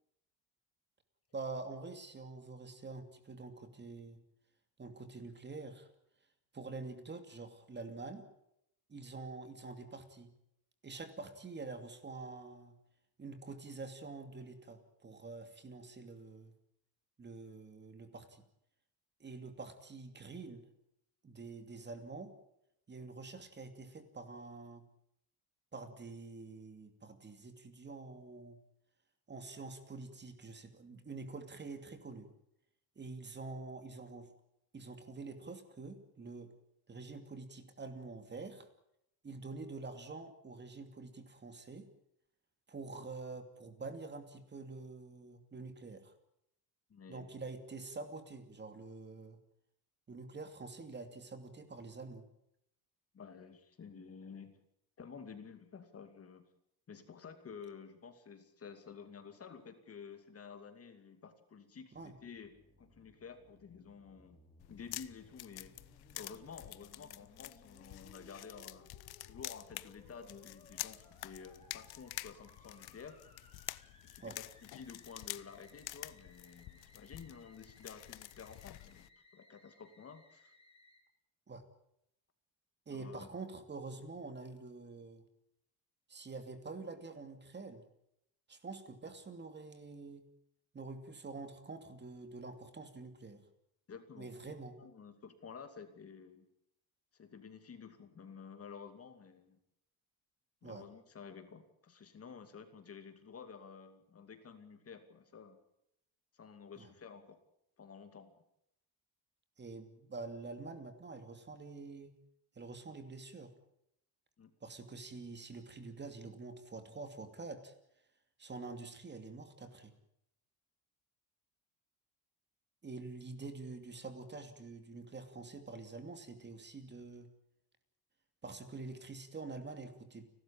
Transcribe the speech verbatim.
Bah, en vrai, si on veut rester un petit peu dans le côté, dans le côté nucléaire, pour l'anecdote, genre l'Allemagne, ils ont, ils ont des partis. Et chaque parti, elle reçoit un- une cotisation de l'État pour euh, financer le, le, le parti. Et le parti Green des, des Allemands, il y a une recherche qui a été faite par un, par des, par des étudiants en sciences politiques, je sais pas, une école très, très connue. Et ils ont, ils ont, ils ont trouvé les preuves que le régime politique allemand vert, il donnait de l'argent au régime politique français pour, euh, pour bannir un petit peu le, le nucléaire. Donc Mais il a été saboté, genre le, le nucléaire français, il a été saboté par les Allemands. bah, c'est tellement débile de faire ça. Je... Mais c'est pour ça que je pense que ça, ça doit venir de ça, le fait que ces dernières années, les partis politiques, ils Ouais, étaient contre le nucléaire pour des raisons débiles et tout. Et heureusement, heureusement qu'en France, on, on a gardé euh, toujours en tête de l'État des, des gens qui étaient euh, pas contre à cent pour cent nucléaire, et qui n'étaient pas ouais. stupides au point de l'arrêter, tu vois. Mais t'imagines, on décide d'arrêter le nucléaire en France, c'est la catastrophe qu'on a. Ouais. Et par Euh, contre, heureusement, on a eu le... S'il n'y avait pas eu la guerre en Ukraine, je pense que personne n'aurait n'aurait pu se rendre compte de, de l'importance du nucléaire. Mais Exactement. vraiment. Euh, Sur ce point-là, ça a été, ça a été bénéfique de fou, même euh, malheureusement, mais, mais Ouais, heureusement que c'est arrivé, quoi. Parce que sinon, euh, c'est vrai qu'on se dirigeait tout droit vers euh, un déclin du nucléaire, quoi. Ça, ça, on en aurait ouais. souffert encore pendant longtemps. Et bah, l'Allemagne, maintenant, elle ressent les, elle ressent les blessures. Mm. Parce que si, si le prix du gaz, il augmente fois trois fois quatre, son industrie, elle est morte après. Et l'idée du, du sabotage du, du nucléaire français par les Allemands, c'était aussi de... Parce que l'électricité en Allemagne, elle coûtait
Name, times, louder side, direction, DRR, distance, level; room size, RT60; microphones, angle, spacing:
voice 1, 1.3-4.2 4.8-5.9 6.5-8.3 8.9-10.3 10.8-12.7 13.2-16.5 17.2-18.4 19.2-20.6 21.2-22.3 22.9-24.8 25.7-28.6 29.3-32.3 33.0-34.3 34.7-36.5 36.9-38.7 39.2-41.9 42.7-46.1 47.1-49.4 50.1-52.3 61.9-62.1 74.2-74.4 81.5-81.6 82.9-85.2 86.1-87.8 88.5-90.2 90.7-93.4 94.2-94.8 100.6-100.8 106.8-106.9 109.6-112.1 112.5-113.5 114.6-117.7 118.4-119.9 122.8-127.3 128.4-130.3, right 3 dB, 25° right, 8 dB, 2.7 m, -47 dB
voice 2, 46.9-47.4 53.1-54.6 55.0-56.4 56.9-64.4 64.7-65.8 66.1-68.9 69.2-73.2 74.0-79.1 79.3-80.5 82.9-83.3 93.9-94.3 94.8-96.5 97.1-99.6 100.6-105.6 106.3-107.4 107.8-108.3 114.4-114.5, left 6 dB, 35° left, 9 dB, 2.5 m, -52 dB
Musical instrument, 61.9-81.0, left 2 dB, 15° left, 4.9 m, -64 dB
sound 1, 64.6-79.1, left 17 dB, 65° left, 0.9 m, -48 dB
30.0 x 13.0 x 8.9 m, 0.79 s
cardioid pair, 130°, 41 cm